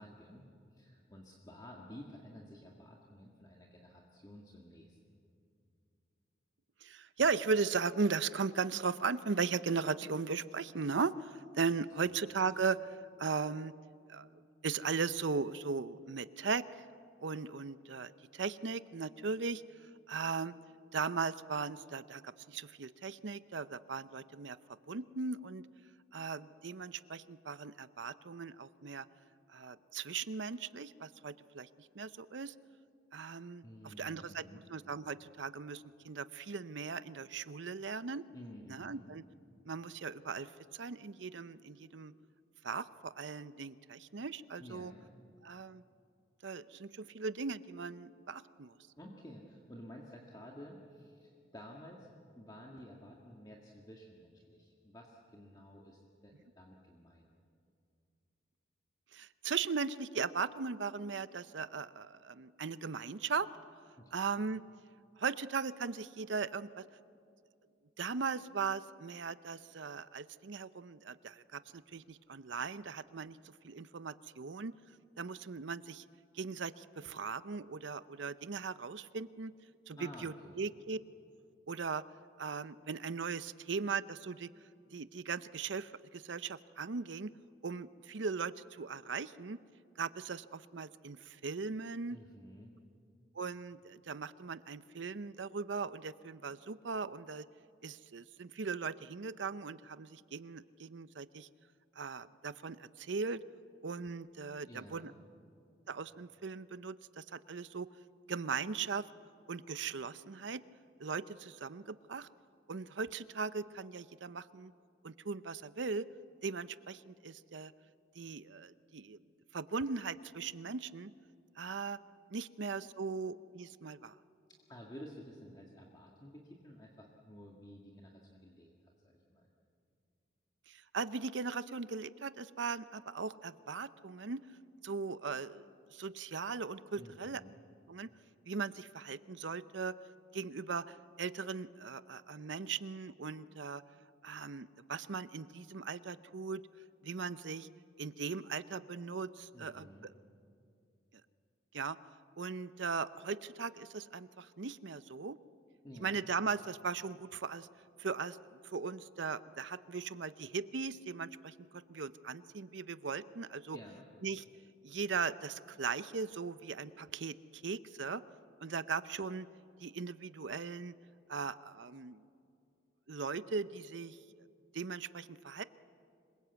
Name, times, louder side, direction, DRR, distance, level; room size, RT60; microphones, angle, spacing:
voice 1, 0.0-5.2 11.7-11.8 33.6-34.6 38.3-39.1 44.6-45.0 49.0-52.1 52.4-57.3 64.0-64.1 80.0-80.7 92.1-92.8 104.7-105.2 124.5-129.5 137.0-137.5 149.5-150.1 155.8-156.2 163.7-164.1, equal, 20° left, -1 dB, 1.9 m, -53 dB
voice 2, 6.8-13.7 14.1-14.3 14.6-16.8 17.2-19.6 20.1-20.5 20.9-24.6 24.9-25.6 26.1-29.1 29.5-32.5 33.1-34.4 34.7-38.2 38.7-39.2 39.6-42.1 42.6-44.9 45.4-45.8 46.4-48.7 59.1-63.5 64.1-64.6 65.2-66.8 68.0-74.7 75.2-76.0 76.3-79.5 79.9-81.0 81.7-82.0 82.4-84.5 84.9-87.3 87.6-89.6 90.0-92.2 93.3-97.5 97.8-101.5 102.0-103.4 103.8-105.1 105.9-107.9 108.3-109.1 109.5-110.6 111.0-112.3 112.7-114.7 115.0-116.1 116.4-117.7 118.2-119.2 119.5-121.1 121.6-122.0 122.3-124.1 130.7-134.4 134.8-135.6 135.9-137.4 137.9-138.1 138.5-139.9 140.3-143.8 144.2-146.6 147.0-147.7 148.0-149.9 151.7-152.0 152.4-155.4 156.0-157.7 158.0-158.4 158.6-163.8 164.2-164.4 164.8-168.2 168.6-169.5 169.8-170.9 171.3-172.2 173.1-174.4 174.7-175.6, right 5 dB, 85° right, 15 dB, 0.6 m, -38 dB
26.5 x 22.0 x 8.2 m, 2.5 s
head